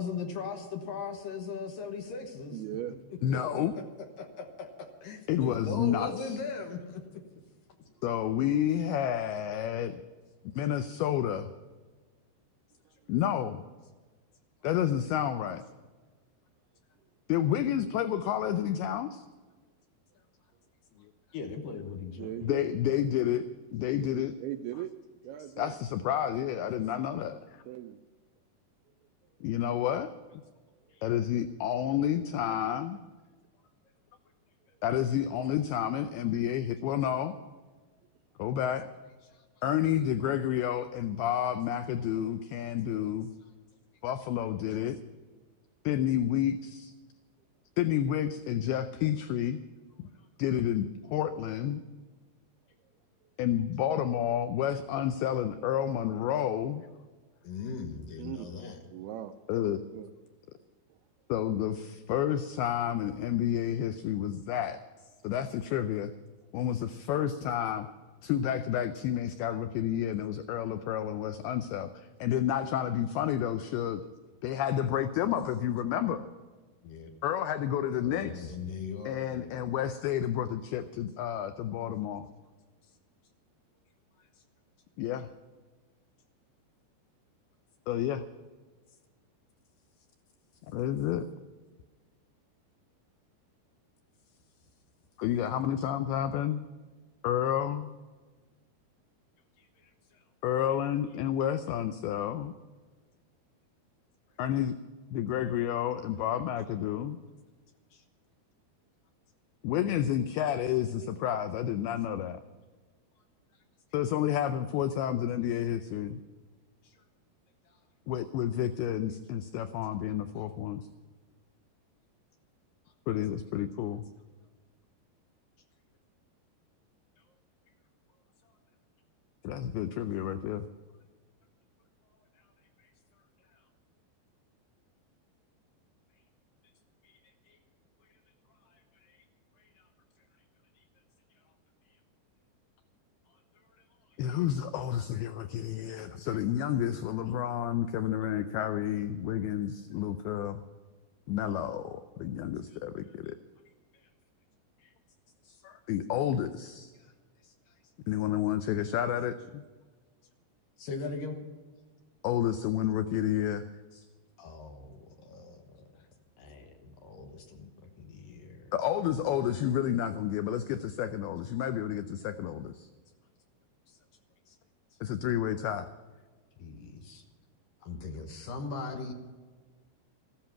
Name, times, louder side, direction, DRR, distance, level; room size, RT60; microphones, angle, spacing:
voice 1, 0.0-7.2 21.3-22.4 39.2-39.4 57.4-58.8 76.8-77.1 78.0-79.8 84.2-84.3 99.6-100.2 107.9-108.0 116.8-117.0 117.7-117.8 128.4-128.5 132.0-132.5 132.8-132.9 133.2-133.6 137.0-137.2 137.5-137.6 138.0-138.2 138.7-139.2 139.6-139.9 143.3-143.7 153.1-153.2 153.9-154.1 154.8-154.9 157.0-157.1 157.4-157.8 160.8-161.5 164.4-166.1 166.4-168.8 169.1-169.2 173.9-174.0 174.5-174.6 176.6-177.2 177.8-179.1, left 4 dB, 65° left, 4 dB, 2.5 m, -41 dB
voice 2, 2.5-2.9 3.5-3.7 22.2-22.7 24.1-24.9 25.2-25.8 27.7-28.0 58.2-58.6 58.9-59.3 59.9-60.1 67.1-67.2, right 13 dB, 85° right, 8 dB, 2.3 m, -39 dB
voice 3, 3.2-3.7 5.3-6.4 8.0-10.0 10.5-11.5 13.1-13.6 14.6-15.6 17.3-19.2 22.4-23.5 23.7-24.3 25.6-27.6 29.4-30.1 31.0-33.0 34.8-37.4 38.4-38.9 39.6-43.3 44.0-45.0 45.9-46.9 47.8-49.6 50.4-51.8 53.4-56.9 59.5-59.8 61.3-64.8 65.2-66.1 66.5-67.9 68.2-74.0 74.4-76.3 77.2-78.6 79.1-82.3 85.0-85.3 87.9-88.2 90.7-91.3 95.2-96.6 97.2-97.9 100.4-102.5 104.4-104.7 105.1-107.2 109.6-112.4 113.9-116.2 118.1-120.9 123.1-124.0 129.4-130.7 144.2-150.6 151.3-153.4 155.5-156.9 158.1-159.6 162.2-163.7 163.9-164.1 168.7-172.9 175.0-175.9, left 10 dB, 85° left, 11 dB, 2.3 m, -30 dB
14.5 x 13.0 x 5.8 m, 1.3 s
omnidirectional pair, 5.0 m